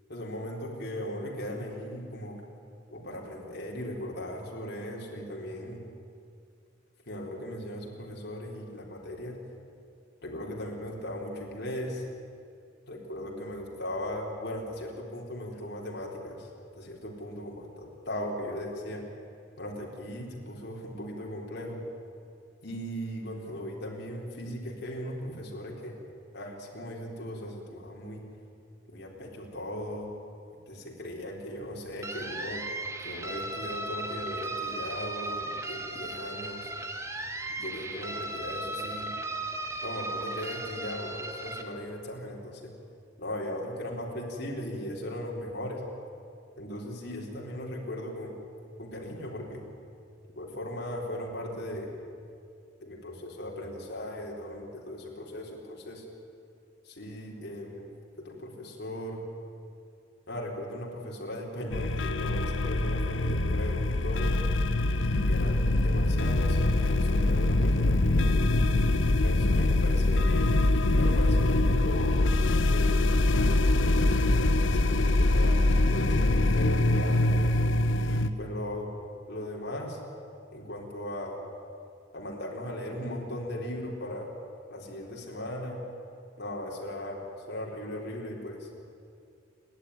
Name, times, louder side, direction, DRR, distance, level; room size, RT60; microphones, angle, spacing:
voice 1, 0.1-2.4 2.9-5.8 7.1-9.4 10.2-12.1 12.9-16.5 16.8-19.0 19.6-21.8 22.6-26.0 26.3-28.2 28.9-30.1 30.7-32.6 33.0-36.7 37.5-39.1 39.8-42.7 43.2-45.8 46.6-48.4 48.8-49.6 50.4-51.9 52.8-56.0 56.8-57.9 58.2-59.2 60.3-64.3 65.0-68.3 69.0-70.5 70.9-72.2 72.7-73.0 73.3-77.2 78.0-78.9 79.3-80.0 80.5-81.4 82.1-84.3 84.7-85.8 86.4-87.2 87.5-88.7, left 1 dB, 55° left, -1 dB, 4.2 m, -38 dB
sound 1, 32.0-41.6, right 2 dB, 15° right, 1.6 m, -36 dB
sound 2, 61.7-78.3, left 2 dB, 75° left, 0.9 m, -24 dB
29.0 x 12.0 x 10.0 m, 2.4 s
head